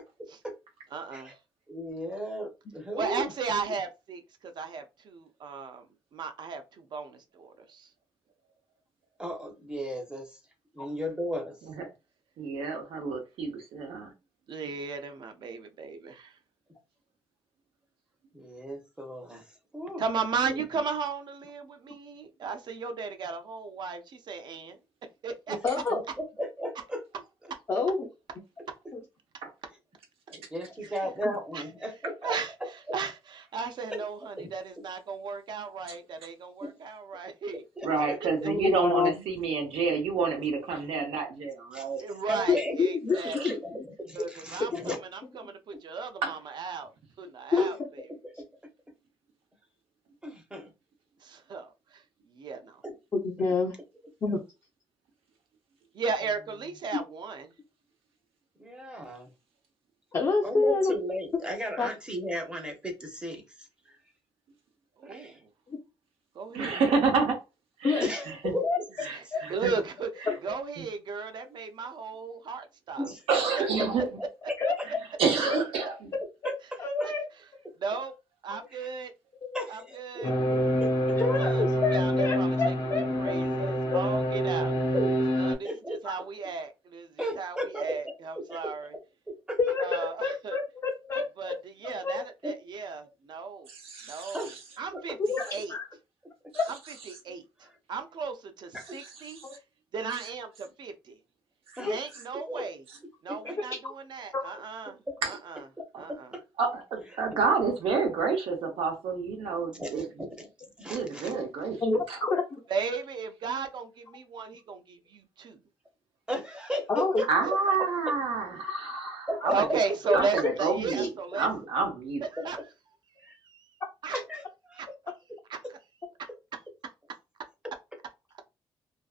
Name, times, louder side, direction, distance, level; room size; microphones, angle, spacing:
voice 1, 0.9-1.4 3.0-5.9 6.1-7.9 14.5-16.3 20.0-24.8 25.2-25.6 31.5-31.6 32.2-32.5 32.9-37.6 42.0-43.4 44.1-46.9 47.2-47.8 51.2-52.0 52.3-52.8 55.9-57.5 65.0-65.4 66.4-67.0 69.1-69.2 69.5-73.1 73.3-73.4 77.0-77.1 77.8-78.1 78.4-79.1 79.7-80.3 81.4-81.6 81.9-82.7 83.2-84.8 85.4-85.7 86.0-88.9 89.8-90.6 91.4-91.5 91.8-93.7 94.1-94.5 94.8-95.2 95.5-95.7 96.7-96.8 97.1-97.4 97.9-99.4 99.9-101.2 101.9-102.8 103.2-105.6 106.0-106.3 112.7-115.6 119.5-121.5 122.3-122.6 123.2-123.6 124.0-124.1 124.8-124.9 125.5-125.6, right 5 dB, 50° right, 0.5 m, -35 dB
voice 2, 1.7-3.3 9.2-10.3 10.7-11.5 18.3-19.4 19.7-20.0 20.4-20.6 25.5-25.6 25.9-27.0 30.3-32.4 32.9-33.0 33.9-34.0 34.4-34.5 36.6-36.7 37.1-37.2 37.5-38.1 41.7-41.8 42.3-42.8 43.1-45.0 47.6-47.7 50.2-50.7 52.8-52.9 58.6-59.3 60.4-63.4 65.0-65.4 66.6-66.8 68.0-68.7 73.0-73.2 73.8-74.6 76.4-76.5 78.8-78.9 79.5-80.3 80.8-80.9 82.1-82.2 84.9-85.1 85.6-86.0 87.2-88.7 89.3-89.6 92.4-92.5 94.3-94.5 94.9-95.2 98.9-99.0 101.8-102.0 102.5-102.7 103.3-103.6 105.1-105.2 106.1-106.2 109.7-110.5 110.8-111.4 116.3-117.5 119.3-119.6 122.4-122.5 123.3-123.4 124.1-124.8, equal, 10° right, 0.6 m, -35 dB
voice 3, 12.4-14.1 29.4-29.5 37.8-42.0 43.2-43.5 46.2-46.3 66.5-67.4 67.8-68.5 69.0-69.7 70.8-70.9 73.3-74.1 75.2-76.1 93.7-94.4 98.9-99.1 99.4-99.5 105.2-105.3 105.9-106.0 106.6-110.0 110.9-111.8 112.1-112.2 117.3-119.6 120.1-121.1 121.4-122.2, right 5 dB, 90° right, 0.8 m, -29 dB
voice 4, 25.6-26.0 27.7-28.0 31.2-31.3 38.5-39.1 42.5-43.5 44.7-44.8 47.5-47.9 53.1-53.8 54.2-54.4 60.1-60.9 61.8-61.9 67.8-68.2 68.6-68.8 69.3-69.4 70.3-70.4 74.6-74.8 75.5-75.9 76.4-76.5 76.8-77.3 79.4-79.6 80.8-80.9 81.2-83.1 83.9-84.0 86.0-86.1 89.6-91.3 91.9-92.2 95.3-95.9 96.5-96.6 101.8-102.0 103.8-103.9 104.3-104.5 111.8-112.6 116.9-117.2 118.6-119.2 120.1-120.5 121.0-121.1, left 4 dB, 30° left, 0.4 m, -28 dB
sound 1, 80.2-85.5, equal, 80° left, 0.9 m, -27 dB
2.5 x 2.4 x 2.3 m
wide cardioid pair, 150°, 9 cm